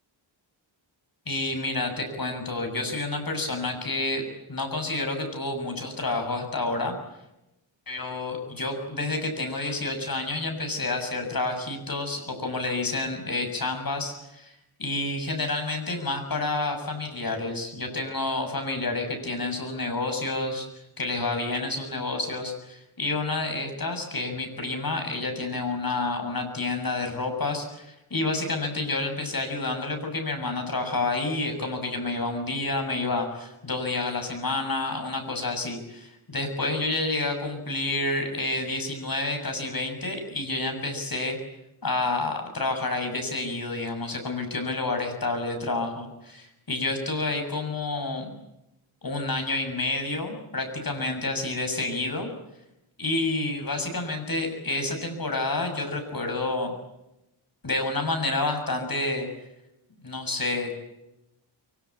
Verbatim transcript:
Y mira, te cuento, yo soy una persona que no considero que tuvo muchos trabajos hasta ahora, pero yo desde que tengo dieciocho años ya empecé a hacer trabajitos o como le dicen, eh, chambas y generalmente más para familiares. Yo tengo familiares que tienen sus negocios, que les va bien en sus negocios y una de estas, que es mi prima, ella tiene una, una tienda de ropas. Y básicamente yo le empecé ayudándole porque mi hermana trabajaba ahí, es como que yo me iba un día, me iba dos días a la semana, una cosa así. Después yo ya llegué a cumplir eh, diecinueve, casi veinte, y yo ya empecé a trabajar ahí de seguido, digamos, se convirtió en mi lugar estable de trabajo. Y yo estuve ahí como un año y medio, prácticamente así de seguido. Y básicamente esa temporada yo recuerdo de una manera bastante, no sé,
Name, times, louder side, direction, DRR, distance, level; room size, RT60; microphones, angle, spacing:
voice 1, 1.3-6.9 7.9-14.5 14.8-41.4 41.8-48.3 49.0-52.3 53.0-56.7 57.6-59.3 60.0-60.8, left 2 dB, 45° left, 5 dB, 6.9 m, -29 dB
24.5 x 24.5 x 8.6 m, 0.90 s
wide cardioid pair, 115°, 49 cm